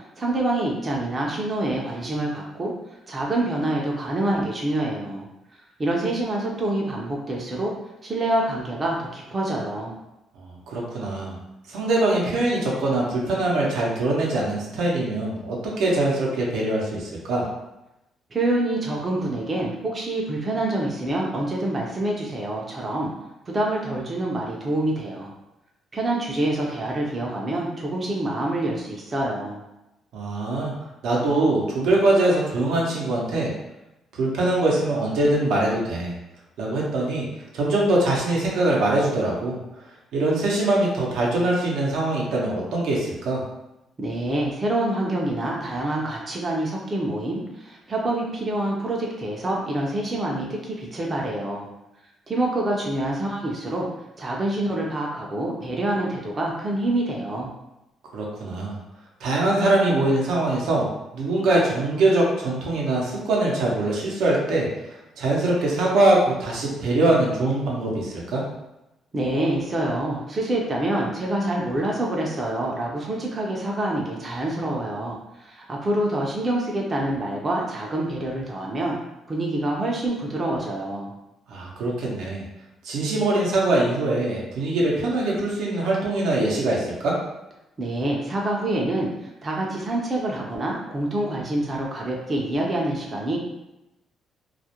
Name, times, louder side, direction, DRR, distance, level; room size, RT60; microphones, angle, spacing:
voice 1, 0.2-2.7 3.1-5.3 5.8-7.7 8.0-9.9 18.3-23.1 23.5-25.3 25.9-29.6 44.0-51.7 52.3-53.9 54.2-57.5 69.1-79.0 79.3-81.1 87.8-89.1 89.4-93.4, right 1 dB, 30° right, -2 dB, 0.5 m, -26 dB
voice 2, 10.4-11.3 11.7-17.5 30.1-30.7 31.0-33.5 34.1-36.1 36.6-37.3 37.5-39.6 40.1-43.4 58.1-58.7 59.2-60.9 61.1-64.7 65.2-68.4 81.5-82.4 82.8-87.2, right 2 dB, 80° right, -3 dB, 0.6 m, -22 dB
2.3 x 2.1 x 2.8 m, 0.93 s
cardioid pair, 115°, 0 cm